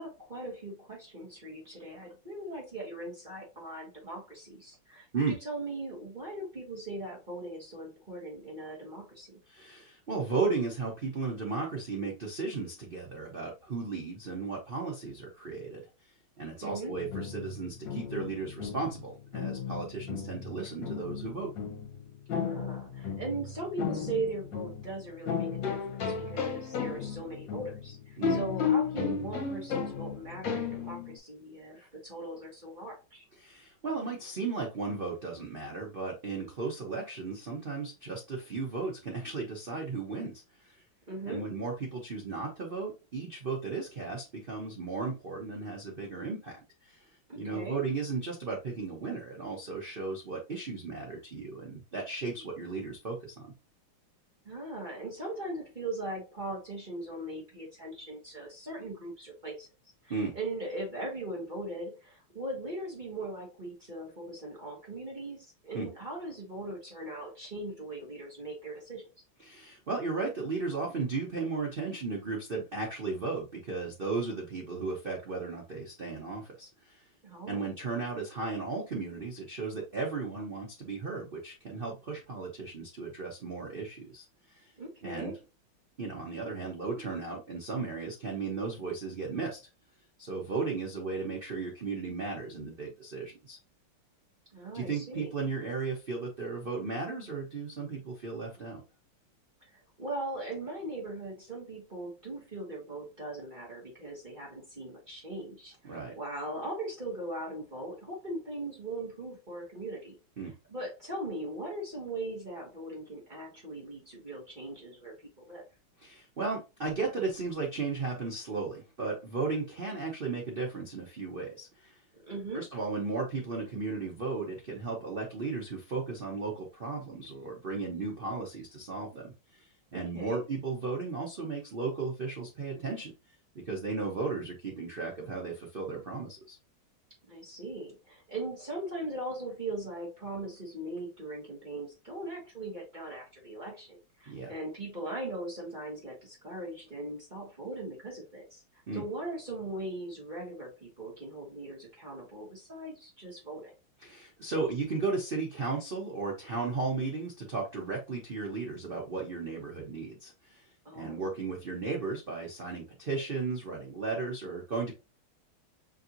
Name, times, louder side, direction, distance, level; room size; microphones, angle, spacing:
voice 1, 0.0-9.4 16.6-17.0 22.3-33.3 41.1-41.5 47.3-47.8 54.4-59.7 60.0-69.2 77.2-77.7 84.8-85.4 94.5-95.4 99.6-110.2 110.7-115.6 122.1-122.7 129.9-130.4 137.3-148.6 148.9-153.7 160.8-161.3, right 2 dB, 25° right, 1.2 m, -39 dB
voice 2, 9.5-15.8 16.4-21.5 28.2-28.5 33.4-40.8 41.2-47.1 47.4-53.5 60.1-60.3 65.7-65.9 69.4-77.0 77.5-84.7 85.0-85.3 86.0-89.6 90.2-93.6 94.7-98.8 105.8-106.1 110.4-110.5 116.0-122.0 122.5-133.1 133.5-136.6 144.3-144.5 148.9-149.0 154.0-160.7 160.9-164.9, right 4 dB, 90° right, 0.4 m, -35 dB
sound 1, 16.9-31.2, left 6 dB, 65° left, 1.6 m, -34 dB
5.2 x 2.7 x 2.8 m
omnidirectional pair, 2.3 m